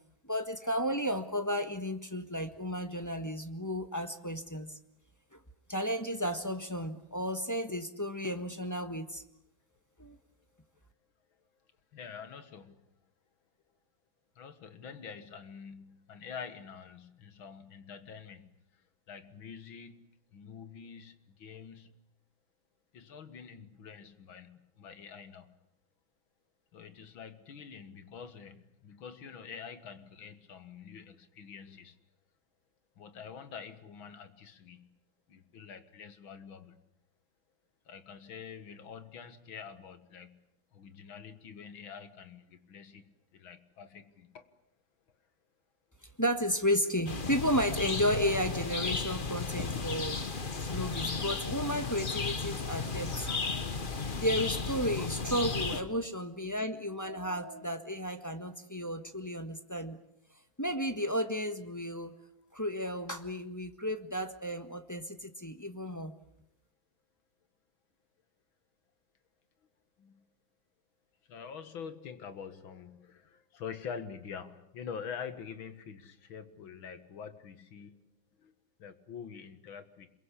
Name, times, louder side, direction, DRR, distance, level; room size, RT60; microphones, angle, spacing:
voice 1, 0.2-4.8 5.7-9.2 10.0-10.2 46.2-50.1 50.7-53.8 54.1-60.0 60.6-62.1 62.5-66.1, equal, 10° left, 7 dB, 1.4 m, -33 dB
voice 2, 11.9-12.9 14.4-22.0 22.9-25.6 26.7-32.0 33.0-35.0 35.3-36.8 37.9-40.5 40.7-44.5 49.6-49.8 55.7-55.9 70.0-70.3 71.3-78.0 78.4-78.5 78.8-80.1, left 6 dB, 85° left, 11 dB, 2.5 m, -46 dB
sound 1, 47.1-55.8, left 4 dB, 30° left, 1.3 m, -34 dB
26.5 x 22.5 x 8.5 m, 0.75 s
omnidirectional pair, 2.1 m